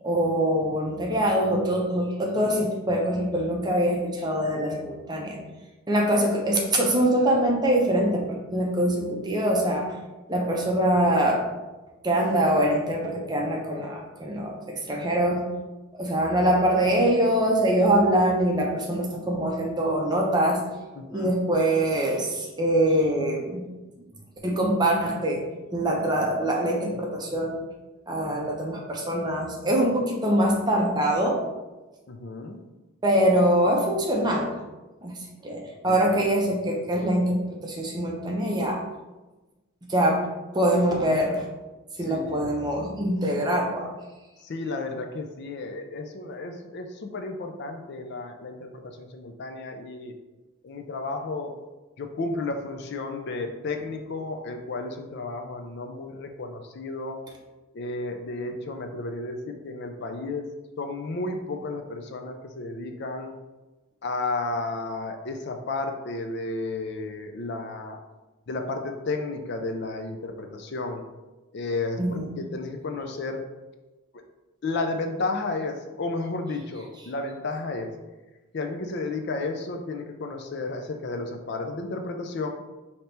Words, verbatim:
o voluntariados o, to- o- o todo ese tipo de cosas, pero nunca había escuchado de la simultánea. En la consecu- es- so- son totalmente diferentes, porque en la consecutiva, o sea, la persona que anda o el intérprete que anda con, la, con los extranjeros, o sea, anda a la par de ellos, ellos hablan y la persona está como haciendo notas y Ujú. después eh, él comparte la, tra- la, la interpretación a las demás personas. Es un poquito más tardado, Ujú. pero es funcional. Así que ahora que ya sé que, que es la interpretación simultánea, ya, ya podemos ver si la Sí, podemos integrar, ¿va? sí, la verdad que sí. eh, Es una, es, es súper importante la, la interpretación simultánea y en mi trabajo yo cumplo la función de técnico, el cual es un trabajo no muy reconocido. Eh, de hecho, me atrevería a decir que en el país son muy pocas las personas que se dedican a esa parte de la, de la parte técnica de la interpretación, eh, Ujú. porque tenés que conocer, la desventaja es, o mejor dicho, la ventaja es que alguien que se dedica a eso tiene que conocer acerca de los aparatos de interpretación,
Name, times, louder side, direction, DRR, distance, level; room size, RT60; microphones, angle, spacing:
voice 1, 0.0-5.4 5.9-9.9 10.3-11.5 12.0-15.5 16.0-20.6 21.1-23.6 24.4-25.5 25.7-27.6 28.1-31.4 33.0-34.5 35.0-35.2 35.4-38.8 39.9-40.3 40.5-41.4 42.0-43.9 72.0-72.3, right 1 dB, 20° right, -1 dB, 0.6 m, -24 dB
voice 2, 21.0-21.4 32.1-32.6 35.8-36.0 42.1-42.5 44.4-50.1 50.6-51.7 52.0-57.2 57.7-60.5 60.8-63.4 64.0-68.0 68.5-71.1 71.5-73.5 74.1-74.2 74.6-77.9 78.5-82.5, left 3 dB, 50° left, 5 dB, 0.4 m, -32 dB
5.6 x 2.9 x 3.3 m, 1.1 s
head